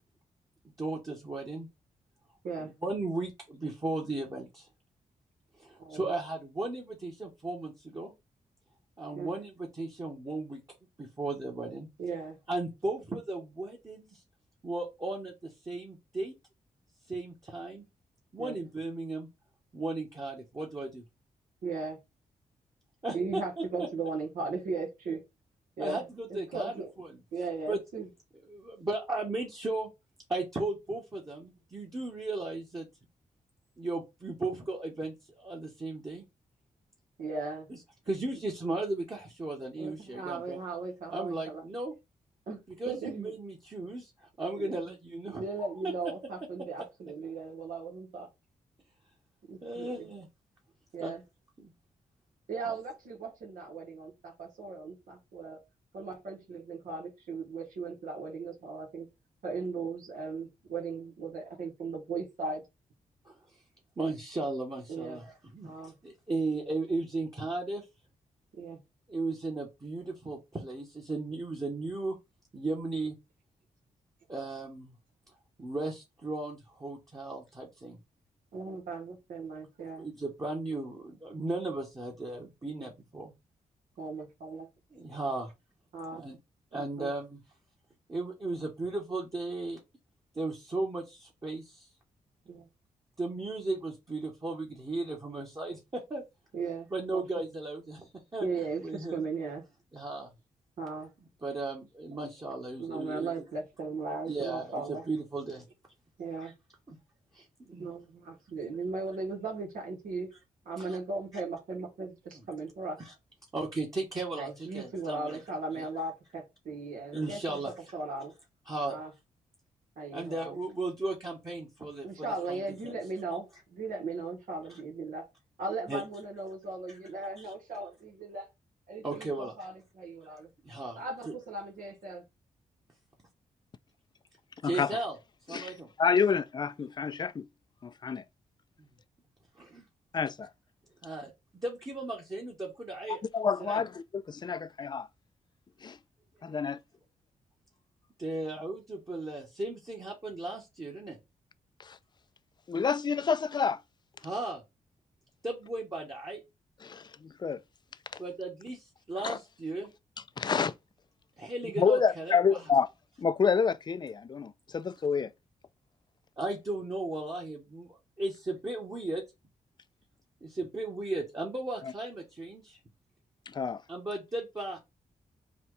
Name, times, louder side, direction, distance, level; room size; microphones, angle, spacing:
voice 1, 0.8-1.7 2.6-4.7 5.6-8.1 9.0-10.6 11.0-11.9 12.5-14.2 14.6-16.3 17.1-17.8 18.3-19.3 19.7-21.0 23.0-23.9 25.8-27.1 27.7-27.8 28.5-29.9 30.3-32.9 33.8-36.2 37.7-37.8 38.1-40.6 41.1-41.9 42.8-45.9 49.6-50.3 51.0-51.1 51.6-51.7 63.2-63.4 64.0-67.9 69.1-72.2 72.5-73.2 74.3-74.9 75.6-78.0 80.0-83.3 84.9-85.5 86.1-86.4 86.7-87.4 88.1-89.8 90.3-91.9 93.2-96.2 96.9-98.5 98.8-99.2 99.9-100.3 101.4-103.3 104.3-105.6 106.4-106.5 106.9-107.0 107.3-107.9 110.8-111.0 113.0-113.1 113.5-115.4 115.7-115.8 117.1-117.7 118.7-119.0 120.1-123.0 125.9-126.0 126.9-127.0 127.4-127.5 129.0-129.5 130.6-131.3 134.6-135.2 135.5-135.9 138.8-138.9 139.6-139.8 141.0-143.2 143.7-143.8 146.5-146.6 148.2-151.2 154.2-154.6 155.4-156.4 158.2-159.9 161.4-162.6 166.4-169.2 170.4-172.8 173.9-174.8, right 2 dB, 25° right, 1.2 m, -36 dB
voice 2, 5.8-6.1 9.1-9.3 12.0-12.4 18.4-18.6 21.6-22.0 23.1-25.2 25.8-26.9 27.3-28.1 37.2-37.7 39.8-41.6 42.5-43.3 44.6-44.7 45.3-48.3 49.5-50.1 50.9-51.2 52.5-55.6 55.9-59.1 59.4-62.6 64.9-65.2 65.6-65.9 68.5-68.8 78.5-80.1 84.0-84.7 85.1-85.2 85.9-86.2 87.0-87.1 92.5-92.7 96.5-97.2 98.4-99.6 100.8-101.1 102.8-105.0 106.2-106.5 107.8-110.3 110.6-113.0 114.3-117.6 117.9-118.3 118.9-119.1 120.0-120.6 122.0-125.3 125.6-128.5 128.9-130.5 130.9-132.2, right 4 dB, 80° right, 1.2 m, -37 dB
voice 3, 134.6-135.0 135.5-135.7 136.0-137.5 137.8-138.2 140.1-140.5 143.3-145.1 145.8-146.0 146.4-146.8 151.8-152.0 152.7-153.8 156.8-157.6 159.2-159.4 160.4-160.7 161.8-162.9 163.2-165.3 171.8-171.9 173.5-173.8, left 6 dB, 30° left, 0.4 m, -28 dB
4.1 x 2.3 x 4.6 m
cardioid pair, 85°, 14 cm